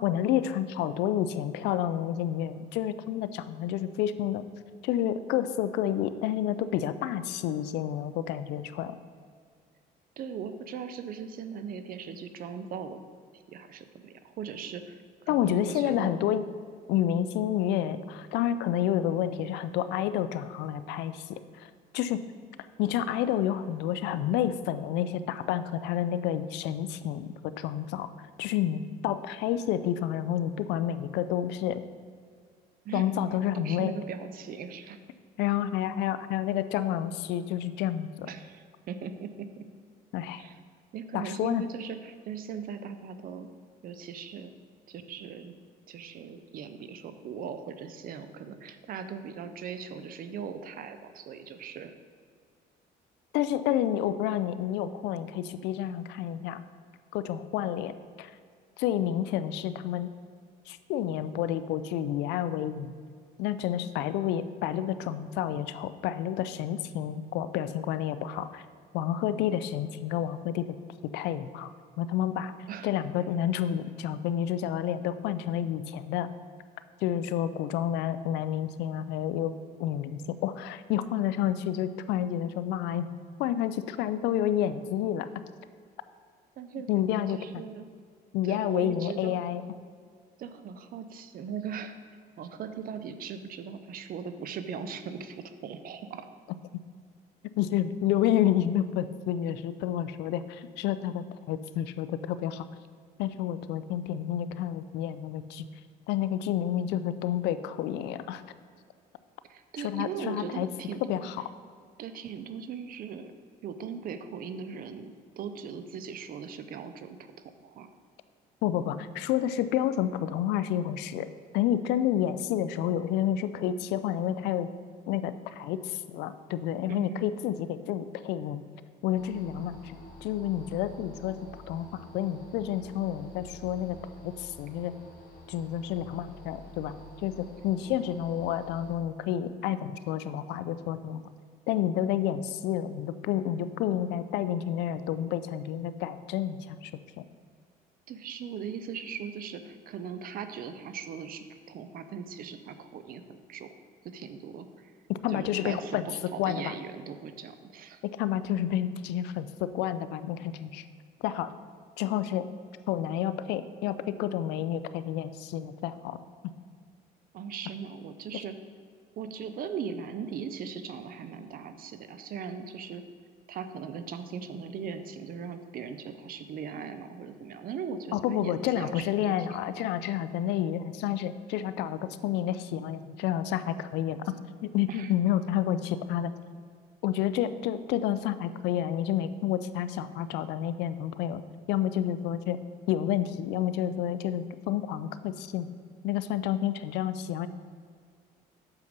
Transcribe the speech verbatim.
我能列出来好多以前漂亮的那些女演员，就是她们的长得就是非常的，就是各色各异，但是呢都比较大气一些，你能够感觉出来。对，我不知道是不是现在那个电视剧妆造的问题，还是怎么样，或者是，但我觉得现在的很多女明星、女演员，当然可能也有一个问题是，很多 idol 转行来拍戏，就是你知道 idol 有很多是很媚粉的那些打扮和她的那个神情和妆造，就是你到拍戏的地方，然后你不管每一个都是妆造都是很媚，表情，然后还有还有还有那个蟑螂须就是这样子。哎，也可能因为就是就是现在大家都，尤其是就是就是演比如说古偶或者现偶，可能大家都比较追求就是幼态嘛，所以就是。但是但是你我不知道你你有空了，你可以去 B 站上看一下各种换脸，最明显的是他们去年播的一部剧《以爱为营》。那真的是白鹿也白鹿的妆造也丑，白鹿的神情管表情管理也不好，王鹤棣的神情跟王鹤棣的体态也不好，然后他们把这两个男主角跟女主角的脸都换成了以前的，就是说古装男男明星啊，还有有女明星，哇，一换了上去就突然觉得说妈呀，换上去突然都有演技了。但是你一定要去看《以爱为营》A I， 就很好奇那个。王鹤棣到底知不知道他说的不是标准普通话？刘宇宁的粉丝也是这么说的，说他的台词说的特别好。但是我昨天点进去看了几眼那个剧，但那个剧明明就是东北口音呀、啊。说他说他台词特别好。对，挺多就是有东北口音的人都觉得自己说的是标准普通话。不不不，说的是标准普通话是一回事，等你真的演戏的时候，有些东西是可以切换的，因为它有那个台词了，对不对？因为你可以自己给自己配音，我觉得这是两码事。就是你觉得自己说的是普通话，和你字正腔圆在说那个台词，就是就是说是两码事，对吧？就是你现实生活当中，你可以爱怎么说什么话就说什么话，但你都在演戏了，你都不你就不应该带进去那点东北腔，你就应该改正一下，是不是？对，是我的意思是说，就是可能他觉得他说的是普通话，但其实他口音很重，就挺多。你看吧，就是被粉丝惯的吧？演员都会这样。你看吧，就是被这些粉丝惯的吧？你看真是。再好之后是丑男要配要配各种美女开始演戏了，再好。哦，是吗？我就是我觉得李兰迪其实长得还蛮大气的呀，虽然就是。他可能跟张新成的恋情，就是让别人觉得他是不恋爱了或者怎么样，但是我觉得哦不不不，这俩不是恋爱脑啊，这俩至少在内娱还算是至少找了个聪明的喜羊羊，这样算还可以了。你你没有看过其他的，我觉得这这这段算还可以了。你是没看过其他小花找的那些男朋友，要么就是说是有问题，要么就是说就是疯狂客气，那个算张新成这样喜羊羊。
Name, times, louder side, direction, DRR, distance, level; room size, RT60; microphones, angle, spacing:
voice 1, 0.0-4.4 4.8-9.0 15.3-16.5 16.9-22.2 22.8-28.1 28.4-31.8 32.9-33.9 35.4-38.3 40.1-40.4 41.1-41.7 53.3-56.6 57.1-58.3 58.8-60.1 60.7-62.9 63.4-68.6 68.9-70.7 71.1-71.7 72.0-72.5 72.8-76.3 77.0-79.5 79.8-83.1 83.4-85.3 86.9-87.6 88.3-89.6 97.6-102.7 103.2-105.7 106.1-108.4 109.8-110.7 111.1-111.5 118.6-121.3 121.5-124.7 125.1-128.6 129.0-130.0 130.2-131.4 131.7-134.0 134.2-134.9 135.5-136.9 137.2-137.3 137.6-141.3 141.7-146.9 147.2-147.3 155.1-156.1 156.4-156.7 158.2-160.8 161.2-161.5 162.0-162.4 162.9-166.2 178.1-184.2 184.6-186.3 187.0-191.4 191.7-192.6 192.9-195.7 196.0-197.5, left 11 dB, 90° left, 13 dB, 0.5 m, -29 dB
voice 2, 10.2-13.1 13.5-15.0 15.3-16.2 32.8-33.1 33.5-35.0 38.3-39.7 40.3-40.6 40.9-43.5 43.8-44.5 44.9-45.5 45.9-51.9 72.7-72.9 86.6-86.9 87.3-87.9 88.4-89.3 90.4-92.0 92.4-96.3 109.5-111.3 112.0-113.3 113.6-117.3 117.6-117.9 126.9-127.2 148.1-153.2 153.5-153.7 154.0-154.9 155.3-158.0 167.3-168.6 169.2-173.0 173.5-179.9 184.9-185.1, right 7 dB, 60° right, 10 dB, 0.7 m, -39 dB
sound 1, 129.2-138.9, left 1 dB, 60° left, 2.0 m, -49 dB
8.2 x 6.7 x 5.2 m, 2.1 s
cardioid pair, 110°, 17 cm